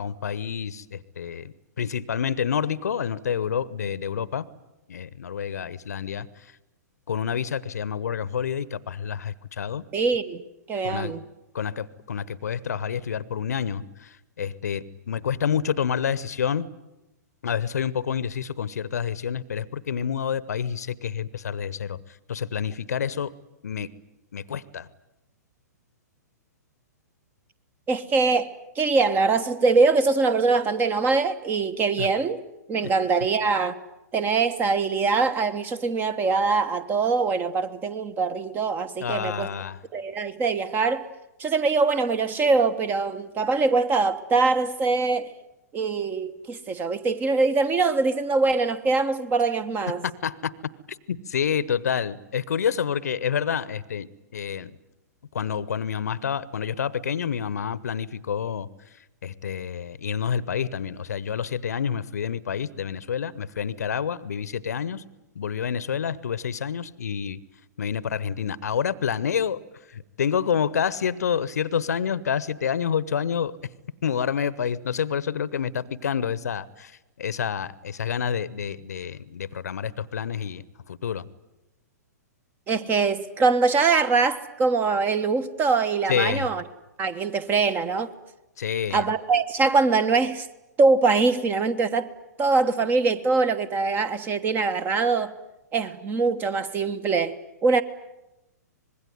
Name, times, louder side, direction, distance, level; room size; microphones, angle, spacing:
voice 1, 0.0-4.4 4.9-6.3 7.1-9.8 10.8-11.1 11.5-14.1 14.4-16.7 17.4-22.0 22.3-23.3 23.6-23.9 24.3-24.9 32.0-32.1 39.0-39.8 50.2-50.7 51.1-54.7 55.3-58.7 59.2-65.0 65.3-67.4 67.8-69.6 69.9-73.5 74.0-76.9 77.2-80.6 80.9-81.2 86.1-86.5 88.6-89.0, left 7 dB, 65° left, 0.9 m, -28 dB
voice 2, 9.9-10.4 10.7-11.2 27.9-32.4 32.7-33.8 34.1-39.5 39.9-41.1 41.4-45.3 45.7-50.0 82.7-86.6 87.0-88.1 88.9-90.5 90.8-92.1 92.4-95.3 95.7-97.4 97.6-97.8, right 4 dB, 20° right, 1.2 m, -23 dB
25.5 x 21.0 x 9.5 m
figure-of-eight pair, 110°, 9 cm